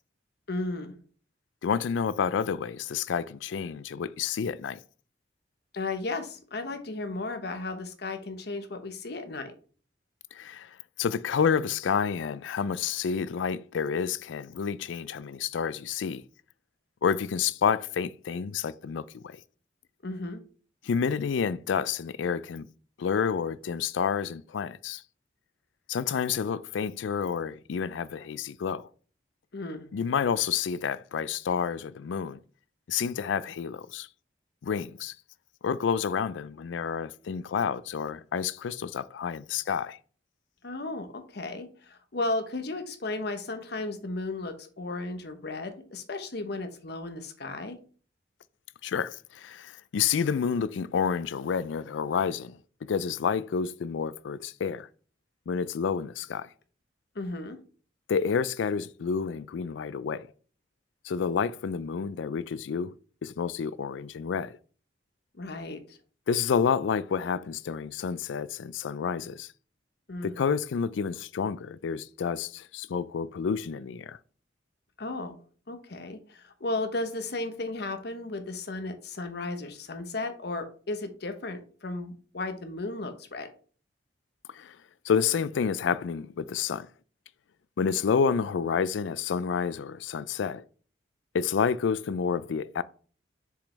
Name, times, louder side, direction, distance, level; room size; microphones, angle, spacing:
voice 1, 0.5-0.9 5.7-9.5 20.0-20.4 29.5-29.9 40.6-47.8 57.1-57.6 65.3-66.0 70.1-70.4 75.0-75.3 75.7-83.5, left 2 dB, 60° left, 1.0 m, -34 dB
voice 2, 1.6-4.8 10.3-16.2 17.0-19.4 20.8-22.7 23.0-25.0 25.9-28.9 29.9-32.4 32.9-34.1 34.6-35.1 35.6-40.0 48.8-54.9 55.5-56.5 58.1-60.3 61.0-62.9 63.2-64.6 66.3-69.5 70.2-74.2 84.5-84.8 85.0-86.9 87.8-90.6 91.3-92.8, left 6 dB, 85° left, 0.4 m, -29 dB
6.8 x 5.0 x 3.3 m
head